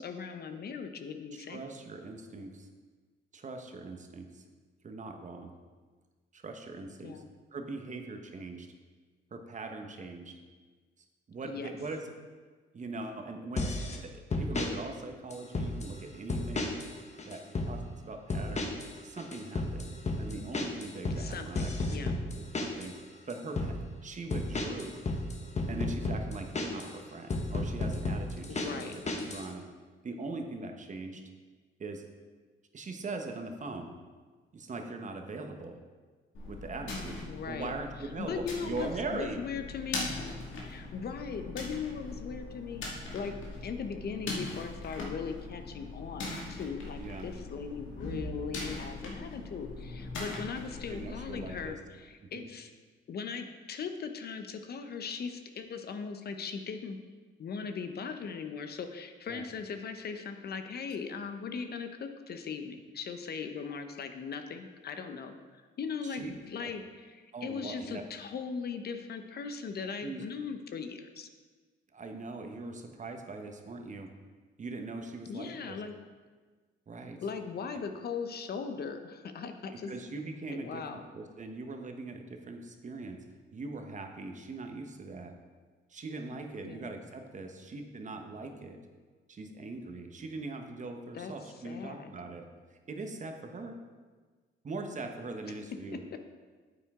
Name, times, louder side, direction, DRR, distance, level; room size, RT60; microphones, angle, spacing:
voice 1, 0.0-1.6 7.0-7.3 11.4-11.7 21.2-22.1 28.5-29.0 37.3-37.7 38.2-40.1 40.7-43.3 43.6-52.7 53.1-57.0 57.4-71.3 75.3-75.9 77.2-79.9 80.5-81.0 86.6-86.9 91.1-91.3 91.6-92.1, left 5 dB, 55° left, 7 dB, 0.8 m, -39 dB
voice 2, 1.5-2.7 3.3-4.4 4.8-5.5 6.3-7.2 7.5-8.7 9.3-10.4 11.3-12.0 12.7-13.9 14.4-16.7 17.2-18.7 19.0-19.9 20.2-22.0 22.6-23.0 23.3-23.8 24.0-25.1 25.7-29.7 30.0-31.2 31.8-32.0 32.7-33.9 34.5-35.8 36.5-39.4 47.0-47.3 50.8-51.8 52.3-52.5 59.3-59.5 66.0-66.3 66.6-66.7 67.3-68.0 70.0-70.2 71.9-74.1 74.6-75.8 76.9-77.2 77.7-77.8 79.7-80.8 81.1-83.2 83.5-85.3 85.9-88.8 89.3-93.8 94.6-96.0, right 3 dB, 40° right, 4 dB, 1.1 m, -41 dB
sound 1, 13.6-14.0 14.3-14.7 15.3-15.9 16.3-16.9 17.2-17.7 18.3-18.9 19.2-22.9 23.3-23.7 24.3-26.9 27.3-29.5, left 2 dB, 35° left, 1.2 m, -32 dB
sound 2, 36.3-51.6, left 3 dB, 75° left, 2.0 m, -41 dB
9.2 x 8.4 x 3.7 m, 1.4 s
cardioid pair, 90°, 20 cm